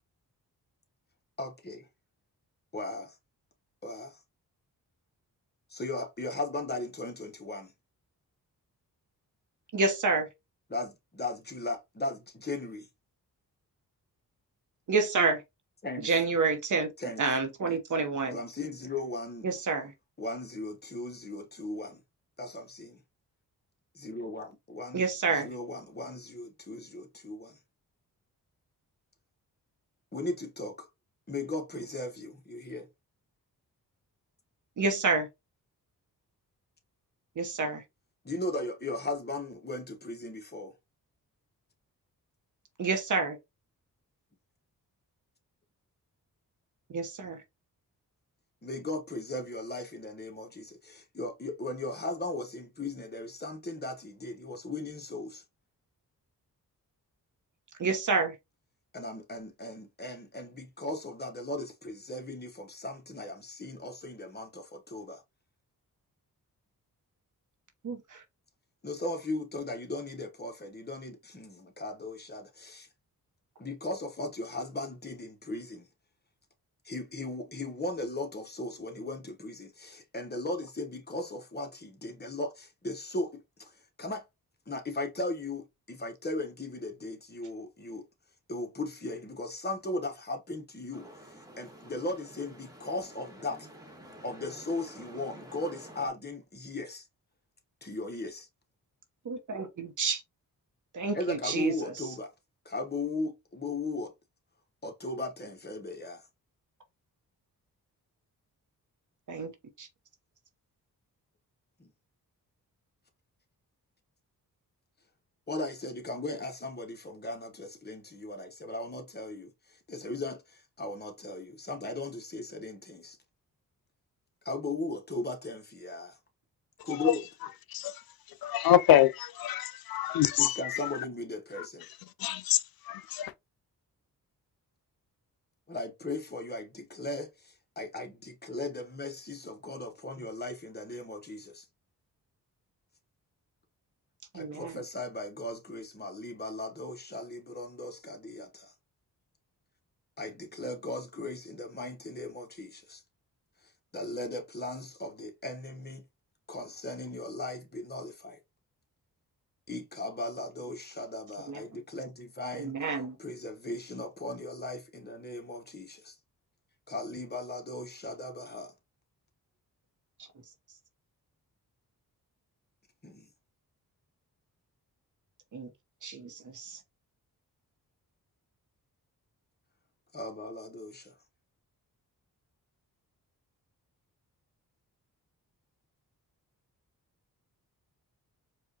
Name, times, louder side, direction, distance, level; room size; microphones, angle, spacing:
voice 1, 1.4-1.9 2.7-3.2 3.8-4.2 5.7-7.7 10.7-12.9 15.8-16.1 17.0-17.2 17.7-17.8 18.3-19.5 20.2-22.0 22.4-23.0 23.9-25.0 25.3-27.6 30.1-30.9 31.3-32.9 38.2-40.7 48.6-55.4 58.9-65.2 68.8-72.9 73.6-75.9 76.8-84.2 84.7-88.0 88.5-91.1 91.6-93.7 94.2-97.0 97.8-98.5 101.1-102.3 102.6-104.1 104.8-106.3 111.8-111.9 115.5-123.2 124.4-126.2 126.8-127.2 130.4-131.9 135.7-141.6 144.3-148.7 150.2-153.0 153.9-156.0 156.5-158.4 159.7-162.7 163.2-166.2 166.9-168.7 173.0-173.3 180.1-181.1, left 2 dB, 25° left, 1.2 m, -37 dB
voice 2, 9.7-10.3 14.9-15.4 16.0-16.9 17.2-18.4 19.4-19.9 24.9-25.5 34.8-35.3 37.4-37.8 42.8-43.4 46.9-47.4 57.8-58.3 67.8-68.2 99.2-100.2 100.9-101.7 109.3-109.5 109.8-109.9 144.3-144.8 161.5-161.6 162.5-163.2 175.5-175.7 176.0-176.8, right 4 dB, 55° right, 1.0 m, -29 dB
sound 1, 90.9-96.1, right 1 dB, 10° right, 1.5 m, -50 dB
voice 3, 127.7-128.0 128.4-130.9 131.6-131.7 132.2-133.3, left 12 dB, 70° left, 0.5 m, -25 dB
4.7 x 2.5 x 2.9 m
cardioid pair, 65°, 37 cm